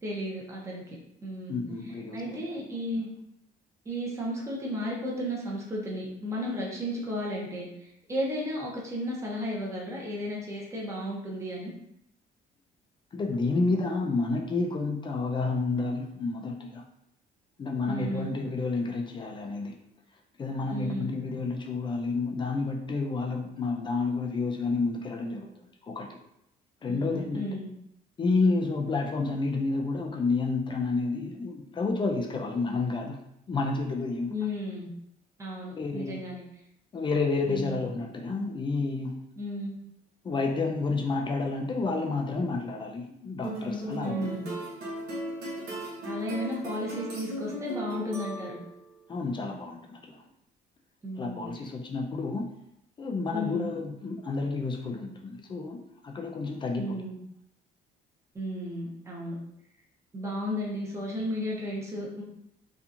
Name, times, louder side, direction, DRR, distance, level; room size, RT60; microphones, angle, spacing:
voice 1, 0.0-1.6 2.1-3.1 3.9-11.7 17.9-18.3 20.7-21.1 26.9-27.7 34.3-34.9 35.4-36.4 37.5-37.8 39.4-39.8 44.0-44.5 46.0-48.6 51.0-51.4 53.3-53.7 56.8-57.2 58.3-59.4 60.1-62.2, equal, 15° right, -4 dB, 0.7 m, -34 dB
voice 2, 1.5-2.6 13.1-16.8 17.6-19.8 20.4-25.5 25.8-26.2 26.8-27.6 28.2-33.2 33.5-34.3 35.8-36.2 36.9-39.2 40.2-44.3 49.1-50.2 51.2-52.5 53.0-57.0, left 3 dB, 30° left, 2 dB, 0.4 m, -30 dB
sound 1, 43.4-48.8, right 1 dB, 90° right, 1.0 m, -37 dB
2.8 x 2.4 x 2.4 m, 0.78 s
cardioid pair, 110°, 17 cm